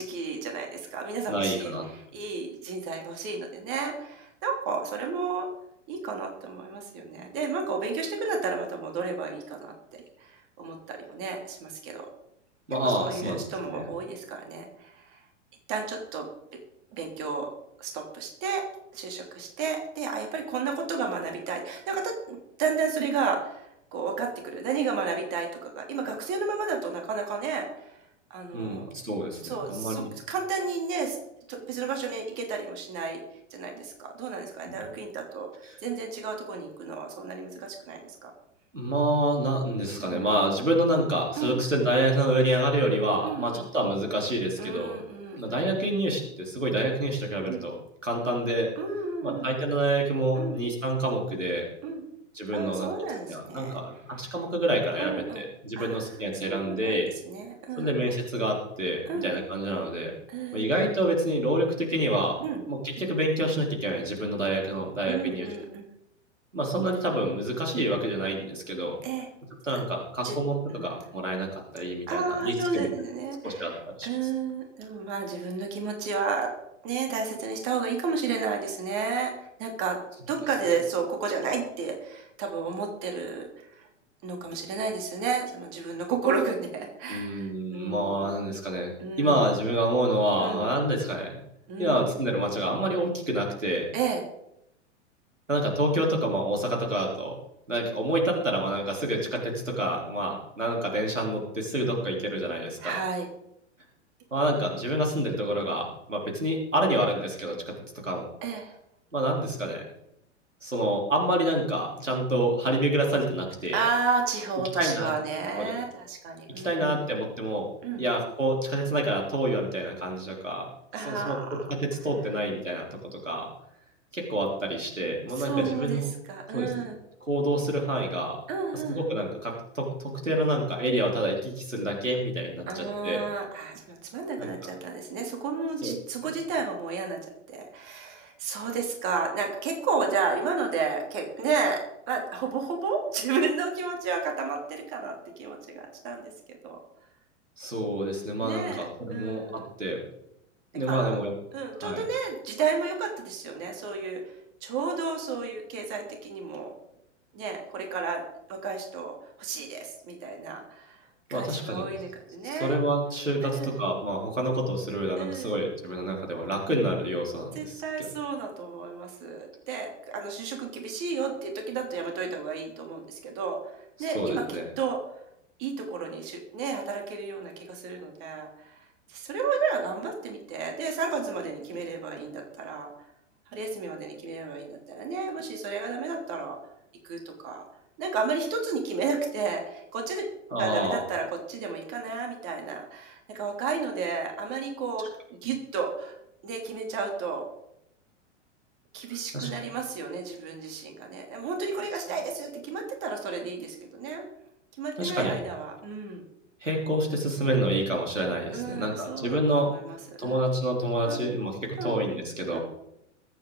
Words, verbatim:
きじゃないですか。皆さんもしないかな。いい人材が欲しいのでね。なんかそれもいいかなって思いますよね。で、なんかお勉強してくんだったらまた戻ればいいかなって思ったりもね、しますけど。でもまあ、そういうそうで人すね。も多いですからね。一旦ちょっとべ勉強をストップして、就職して、で、あ、やっぱりこんなことが学びたい。なんかだだんだんそれがこう分かってくる。何が学びたいとかが。今学生のままだとなかなかね、あうん、の、そうですね。そう、そあんまり、簡単にね、と別の場所に行けたりもしないじゃないですか。どうなんですかね。大学院だと全然違うところに行くのはそんなに難しくないですか？まあ、なんですかね、まあ、自分のなんか所属うん。してる大学の上に上がるよりは、まあ、ちょっとは難しいですうんけど、まあ、大学院入試ってすごい大学入試と比べると簡単で、うんまあ、うん大抵の大学もうんに、さん科目で、うん。自分あ、のなんか好きそうなんですな、なんね。かはち科目ぐらいから選べうんうん。て、自分の好きなやつ選んいいですで、ね。うそれで面ん。接があってみたいな感じなので、まあ、意外と別に労力的には、うん。もう結局勉強しなきゃいけない、自分の大学の大うんうん学院入試。うん。まあ、そんなに多分難しいわけじゃないんですけど、ええ。ちょっとなんか過じ去問とかがもらえなかったりみたいなああ、リスクもそうですね。少しあったりうーします。ん、でもまあ自分の気持ちはね、大切にした方がいいかもしれないですね。なんかどっかでそう、ここじゃないって多分思ってるのかもしれないですよね。その自分の心がね。ううーん、まあ、ん。なんですかね。う今自分が思うのは、まあ、なんですかね。ん。うん。今住んでる街があんまり大きくなくて、ええ。なんか東京とかも大阪とかだと、なんか思い立ったらまあなんかすぐ地下鉄とか、まあなんか電車に乗ってすぐどっか行けるじゃないですか。はい。まあなんか自分が住んでるところが、まあ別にあるにはあるんですけど、地下鉄とかも。ええ。まあなんですかね。その、あんまりなんかちゃんと張り巡らされてなくて、ああ、地方行きたいな、都市はまあね、確かに。行きたいなって思っても、うん。うん。いや、ここ地下鉄ないから遠いわみたいな感じとか、そもそもここ地下あ鉄通ってないみたいなとことか、結構あったりして、あ、もうなんか自そう分の、ですか。そうですね、うん。行動する範囲が、うんすごくうん。なんかかと特定のなんかエリアをただ行き来するだけみたいになっあちゃって、あ、あ、じゃ、つまんなくなっちゃっなんか、たんですね。そこもそう、じそこ自体ももう嫌になっちゃって。そうですか。なんか結構じゃあ今ので、けね、ま、ほぼほぼ自分の気持ちは固まってるかなって気持ちがしたんですけど。そうですね、まあなんかね、それもあっうん。て、で、まあでも、なんか、うん、ちょうどね、はい。時代も良かったですよね。そういう、ちょうどそういう経済的にも、ね、これから若い人欲しいですみたいなまあ、会社確かに、が多いねかでそれね。は就活とか、まあ、他のことをする上ではなんかすごうん。い自分の中では楽になる要素なんで絶対すけど。そうだと思います。で、あの就職厳しいよっていう時だとやめといた方がいいと思うんですけど、ね、そうで今きっすね。といいところにしゅね、働けるような気がするので、それをじゃあ頑張ってみて、で、さんがつまでに決めればいいんだったら、春休みまでに決めればいいんだったらね、もしそれがダメだったら行くとか、なんかあんまり一つに決めなくて、こっちあがダメだったらあ、こっちでもいいかなみたいな、なんか若いので、あまりこう、ギュッとね、決めちゃうと、厳しくなり確かますよね、自分自身がね。でも本当にこれがしたいですって決まってたらそれでいいですけどね。決まってない確かに間は、うん。並行して進めるのいいかもしれないですね。なうん、んか自そうだと思い分のます。うん。友達の友達も結構うん。遠いんですけうん。ど、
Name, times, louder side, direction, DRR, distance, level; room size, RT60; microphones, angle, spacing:
voice 1, 0.0-1.7 2.1-5.5 5.9-12.1 12.8-15.2 15.7-16.3 16.9-17.5 17.8-18.6 18.9-28.0 28.3-28.9 29.4-31.2 31.5-33.2 33.5-35.5 35.8-38.3 40.0-40.3 41.4-41.6 43.2-43.6 44.6-45.7 47.5-47.6 48.8-49.5 50.4-50.6 51.8-52.0 52.5-53.7 55.0-55.4 55.7-57.0 57.3-58.1 59.1-59.3 60.3-60.7 62.4-62.6 65.1-65.8 69.0-69.3 70.2-70.4 70.7-71.0 72.1-76.5 76.8-80.0 80.3-83.9 84.2-88.4 89.0-89.6 90.4-90.7 91.7-92.1 93.9-94.2 102.8-103.3 108.4-108.7 113.7-117.1 117.8-118.0 120.9-121.6 125.4-127.0 128.5-129.0 132.7-137.2 137.5-146.8 148.4-148.8 149.1-149.7 150.9-151.2 151.5-154.3 154.6-156.7 157.3-158.2 158.5-161.0 161.3-162.8 163.4-163.8 165.2-165.5 167.5-175.0 175.6-178.7 179.1-182.9 183.5-186.6 187.0-187.6 188.0-190.3 190.6-196.2 196.4-197.5 198.9-204.2 204.8-206.2 208.5-209.9 210.2-210.4 211.1-211.2 211.8-212.0 212.5-212.6, right 5 dB, 40° right, 2 dB, 3.1 m, -32 dB
voice 2, 1.3-1.8 12.7-13.8 28.5-30.1 34.6-34.8 35.7-35.8 38.7-44.9 45.3-47.8 48.0-48.7 49.2-51.7 52.3-52.9 53.3-57.1 57.8-60.1 60.5-62.3 62.7-65.5 66.5-69.0 69.6-72.9 73.4-74.1 87.1-88.9 89.2-91.4 91.8-93.9 95.5-97.3 97.7-103.0 104.3-107.6 108.0-108.3 109.1-109.8 110.6-113.8 114.8-115.1 115.6-115.7 116.5-117.7 118.0-120.7 121.0-121.4 121.8-123.5 124.1-126.1 126.5-126.7 127.3-128.4 128.7-133.2 134.4-134.5 135.8-135.9 136.2-136.3 147.6-150.0 150.7-151.3 151.8-152.0 161.3-162.0 162.4-168.1 174.0-174.7 190.5-191.0 199.3-199.5 205.0-205.4 206.6-209.7 210.2-212.6, right 1 dB, 90° right, 0 dB, 3.7 m, -28 dB
22.5 x 9.0 x 3.9 m, 0.80 s
figure-of-eight pair, 100°, 36 cm